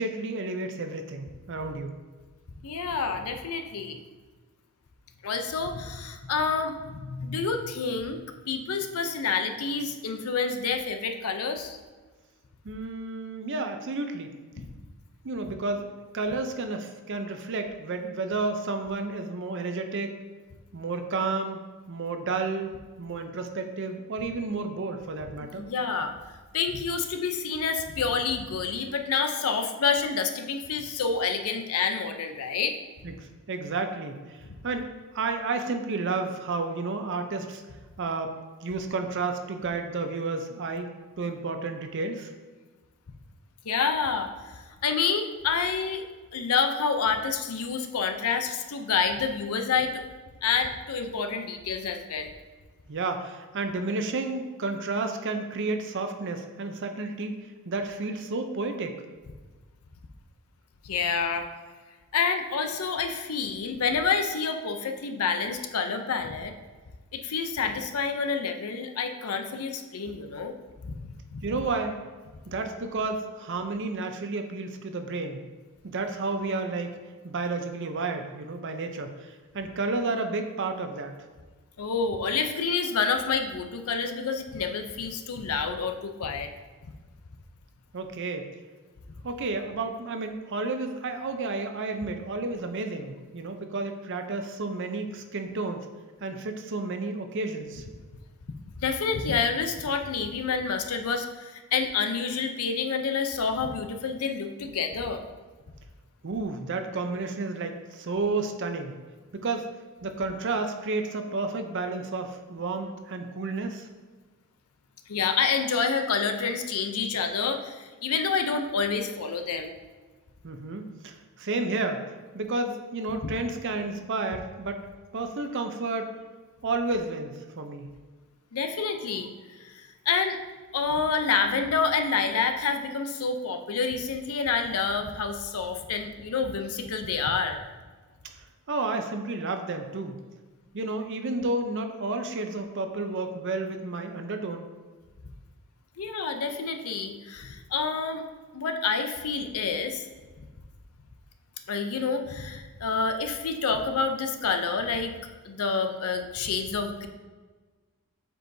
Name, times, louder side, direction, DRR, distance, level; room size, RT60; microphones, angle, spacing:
voice 1, 0.0-1.9 12.6-14.4 15.2-15.9 16.1-20.1 20.7-21.6 21.9-22.7 23.0-25.6 33.0-37.6 38.0-40.9 41.2-42.3 52.9-59.0 71.4-72.0 72.5-75.4 75.8-76.9 77.2-81.2 87.9-88.5 89.2-95.9 96.2-97.8 106.2-109.0 109.3-109.7 110.0-113.9 120.4-122.0 122.3-124.8 125.1-126.1 126.6-127.9 138.2-138.4 138.7-140.2 140.7-144.7, right 3 dB, 55° right, 6 dB, 0.6 m, -31 dB
voice 2, 2.6-4.0 5.2-11.8 14.6-14.7 25.6-26.1 26.5-32.8 43.7-46.0 46.3-50.0 50.4-52.3 60.8-61.5 62.1-66.5 67.1-70.5 70.8-71.4 81.8-86.5 98.8-105.2 115.1-119.7 123.2-123.3 128.5-130.4 130.7-137.6 146.0-148.2 148.5-150.0 151.7-155.1 155.4-157.1, left 5 dB, 80° left, 6 dB, 0.6 m, -28 dB
7.8 x 4.6 x 2.7 m, 1.3 s
head